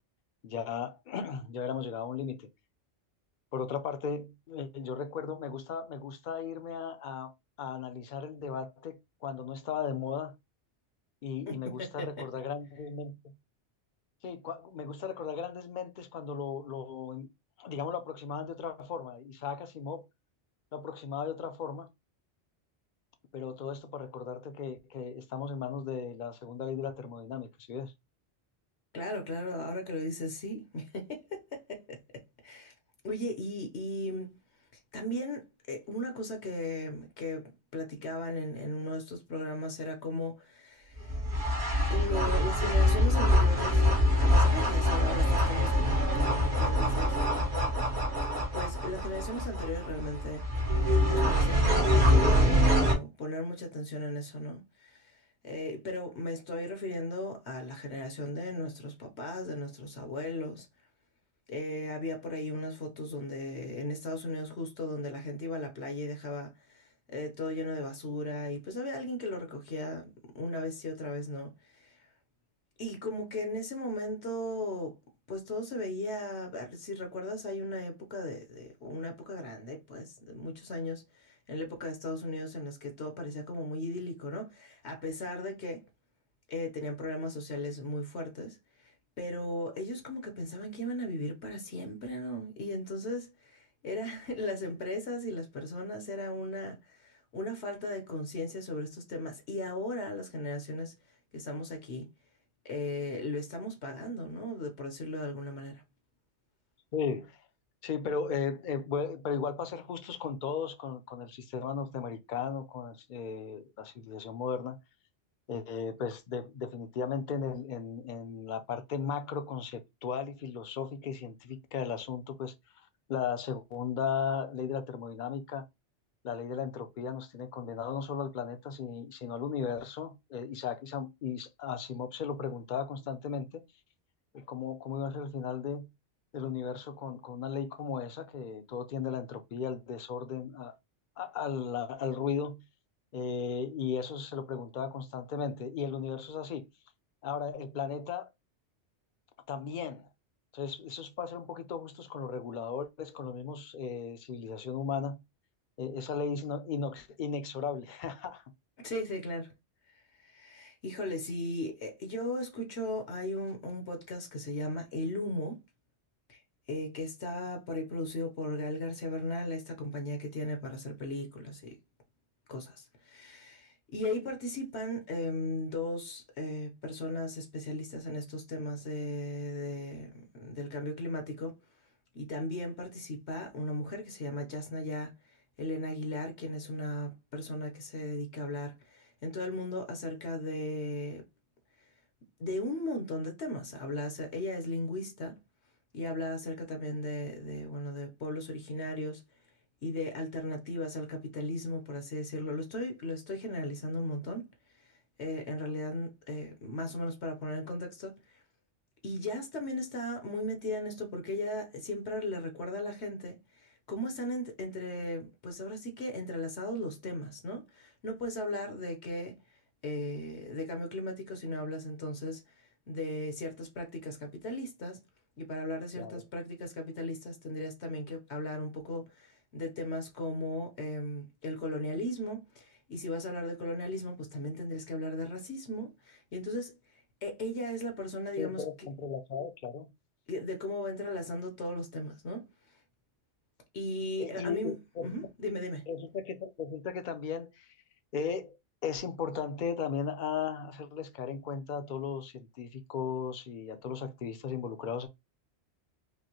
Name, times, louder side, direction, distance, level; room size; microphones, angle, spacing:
voice 1, 0.4-2.5 3.5-10.3 11.2-13.3 14.2-17.3 17.6-20.1 20.7-21.9 23.3-27.9 106.9-107.4 107.8-114.8 115.5-122.5 123.1-125.7 126.2-133.6 134.3-135.9 136.3-140.7 141.2-142.6 143.1-146.7 147.2-148.3 149.5-150.1 150.5-155.2 155.8-158.4 225.9-226.2 238.4-239.9 244.2-245.2 245.9-247.7 248.1-248.6 248.8-255.1, left 7 dB, 50° left, 0.6 m, -36 dB
voice 2, 11.5-12.1 28.9-32.0 32.4-32.7 33.0-34.4 34.9-41.2 41.9-43.8 44.2-47.2 48.5-50.4 51.1-60.7 61.5-72.1 72.8-75.0 75.3-85.9 86.5-88.6 88.8-100.9 101.3-102.1 102.6-105.8 158.8-159.5 160.2-165.6 166.3-166.4 166.7-171.7 172.5-181.6 182.1-185.1 185.6-191.2 192.4-195.4 195.9-199.2 199.8-204.5 205.2-208.4 209.0-219.4 219.8-225.0 225.4-236.8 237.2-238.9 240.3-242.5 243.7-245.8, left 1 dB, 75° left, 1.2 m, -37 dB
sound 1, 41.0-52.9, equal, 65° right, 1.8 m, -25 dB
5.1 x 2.1 x 2.9 m
omnidirectional pair, 1.2 m